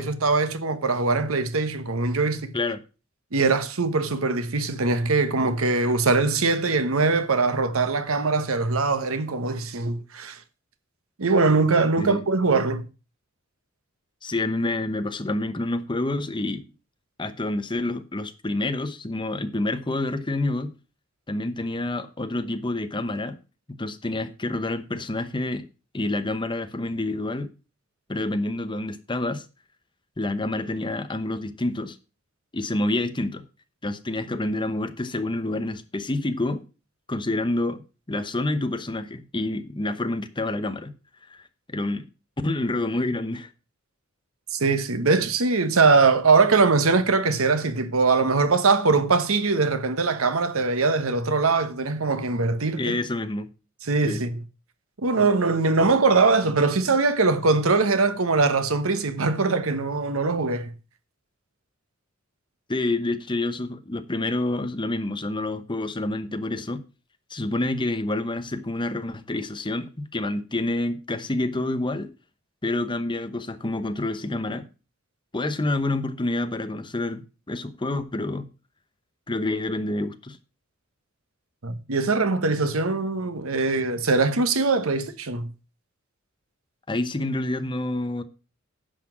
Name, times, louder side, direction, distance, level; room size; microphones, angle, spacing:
voice 1, 0.0-2.5 3.3-10.4 11.2-12.8 44.5-53.0 53.9-54.4 55.0-60.7 81.6-85.5, right 3 dB, 85° right, 1.1 m, -22 dB
voice 2, 14.2-16.6 17.2-20.7 21.3-23.4 23.8-25.6 25.9-27.5 28.1-29.4 30.2-32.0 32.5-33.4 33.8-36.6 37.1-37.8 38.1-40.9 41.3-41.4 41.7-42.1 42.4-43.5 52.8-53.5 54.0-54.2 62.7-66.8 67.3-72.1 72.6-74.7 75.3-78.4 79.3-80.4 86.9-88.2, left 2 dB, 25° left, 1.0 m, -28 dB
10.0 x 5.8 x 6.1 m
head